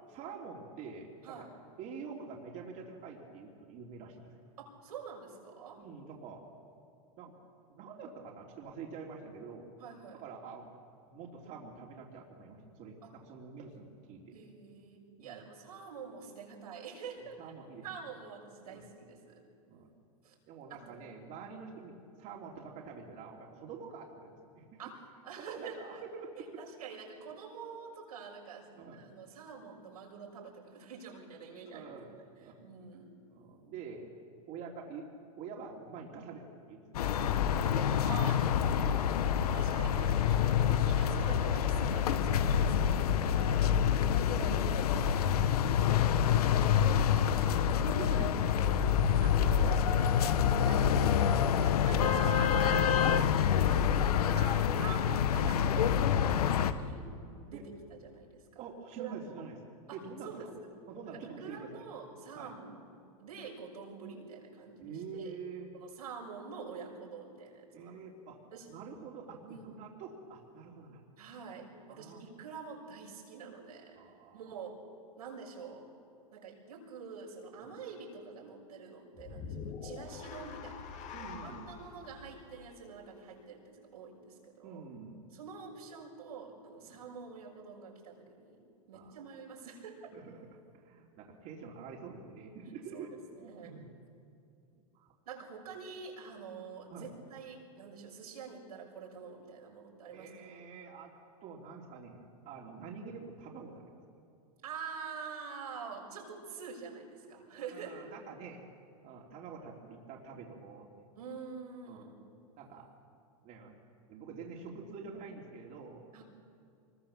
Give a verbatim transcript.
サーモンって、なんかはい。栄養価がめちゃめちゃ高いっていうので有名らしいんですよ。あ、そうなんですか？うん、なんか、なん、なんだったかなちょっと忘れちゃいましたけど、はいはい。だから、あ、もっとサーモン食べなきゃと思いました。それ、なんかそあ、のニュース聞いて。へえ。いや、でもサーモンも捨てがたい。サーモンいいですよね。サーモンも私大好きです。うん、でもなんかね、あと、周りの人にサーモンとばっかり食べたら、お前子供かってなるんですよね。あ、確かになんか子供とか、なんか、うん、あの、サーモンとマグロ食べてくれ大丈夫みたいなイメージありますよね。うん。うん、で、親が、え親は前に出されたって言うんですよ。ああ、確かに確かに。いいつものサーモン使ってますね。相手がいるかどうかもあれなんで。え、じゃあブラウンって最近なんか出てきたじゃないですか。あ、知らないです、知らないです。え、どあ、んなんですか？そうです。あ、どんなんですか？教えてくだなんかイクラさい。とサーモはンでこう丼みたいな感じい。にして、このえサーモンの親子丼みたいなやー、つが。えー、あ、私、なるほど。あ、イクうん、ラと、あ、なるほど、なるほど。はい。私、イクラも大好きなので、あもう、なんでしょう。なんかよく、その甘エビとかが乗ってるのって、なんでしょう。こうチラシ丼みたいな。あ、ういろんなん。ものが入ってるやつの中に入ってるやつが多いんですけうど、ん。そのオプションと、あのサーモン親子丼が来た時に、めっちゃあ迷います。なんかテンション上がりそうですそうですね。ね。なんか他に、あの、はい。絶対、なんでしょう、寿司屋に行ったらこれ頼むみたいなものってありますか？えー、あと、なんですかね。あの、何気でも卵食べます。あー、ちょっと通じゃないですか。うん、なんかね、うん、卵食べ、一旦食べとこううって。うん。ーん。なんか、ね、僕全然食通じゃないんですけれど、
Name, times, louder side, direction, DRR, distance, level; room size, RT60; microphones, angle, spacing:
voice 1, 0.1-1.5 1.8-4.4 5.7-6.5 7.2-7.3 7.7-9.7 10.1-10.8 11.1-14.4 15.2-15.4 17.2-17.8 18.7-18.8 19.7-19.9 20.5-24.9 25.4-26.6 28.7-29.0 31.7-32.1 32.4-32.6 33.3-34.1 34.5-35.1 35.4-38.1 38.7-39.2 43.0-44.0 44.3-45.0 46.6-47.6 47.8-48.5 48.9-49.0 50.2-50.3 54.3-54.9 57.5-57.6 58.6-59.6 59.9-60.5 60.9-61.8 62.3-62.5 64.8-65.7 67.7-68.4 68.7-71.0 71.9-72.2 73.9-74.4 81.1-81.7 84.6-85.2 86.9-87.0 88.9-89.1 90.1-93.9 94.9-95.1 96.9-97.1 100.1-101.1 101.4-103.9 107.5-108.6 109.0-110.9 111.8-112.1 112.6-112.9 113.4-113.7 114.1-116.2, right 5 dB, 40° right, -1 dB, 3.2 m, -47 dB
voice 2, 4.6-5.8 9.8-10.2 13.0-13.1 14.3-17.4 17.8-19.4 20.2-20.3 20.7-21.0 24.8-25.7 26.4-31.9 32.6-33.1 38.0-38.5 39.5-43.6 45.8-46.4 46.7-47.3 48.5-48.9 49.2-54.4 54.8-57.0 57.5-58.6 58.9-59.4 59.9-60.0 60.2-60.7 61.0-62.8 63.2-65.4 65.8-67.9 68.5-68.7 69.4-69.7 71.2-74.0 74.3-74.8 75.2-75.9 76.3-84.9 85.3-90.0 92.9-93.7 95.2-100.3 104.6-108.1 111.2-112.1 116.1-116.2, right 5 dB, 90° right, -1 dB, 6.4 m, -47 dB
sound 1, 36.9-56.7, left 8 dB, 80° left, 1.3 m, -27 dB
sound 2, 79.2-83.5, left 6 dB, 40° left, 2.3 m, -46 dB
25.0 x 21.0 x 7.4 m, 2.5 s
supercardioid pair, 130°, 19 cm